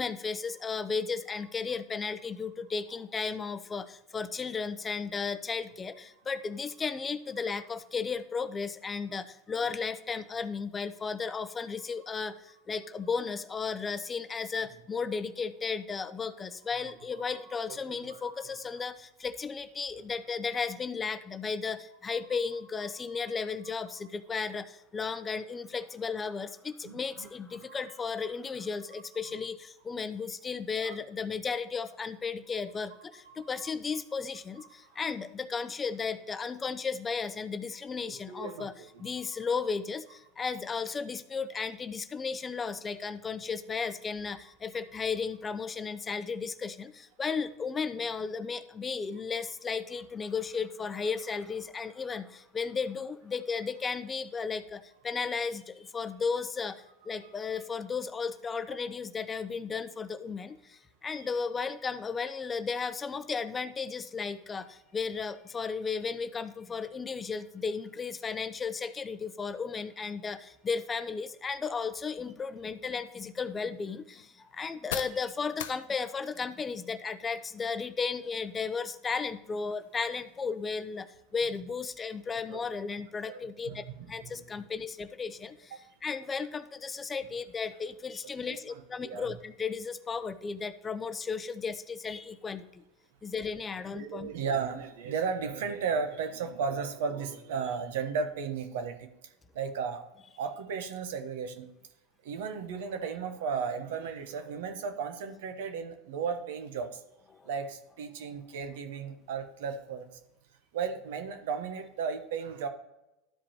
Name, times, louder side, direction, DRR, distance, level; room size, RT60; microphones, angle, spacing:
voice 1, 0.0-38.7 39.0-81.1 81.3-92.8 93.2-94.3 107.3-107.5, left 5 dB, 25° left, 12 dB, 0.5 m, -35 dB
voice 2, 17.7-18.2 26.8-27.3 27.6-27.8 30.8-30.9 33.2-33.4 38.0-39.1 82.5-82.6 83.3-84.4 85.7-85.8 88.4-89.3 93.9-99.1 99.5-100.0 100.4-101.7 102.2-107.0 107.5-110.1 110.7-112.7, right 6 dB, 75° right, 8 dB, 0.9 m, -35 dB
sound 1, 72.8-90.4, left 10 dB, 85° left, 0.5 m, -50 dB
12.5 x 5.0 x 2.9 m, 0.95 s
hypercardioid pair, 100°, 0 cm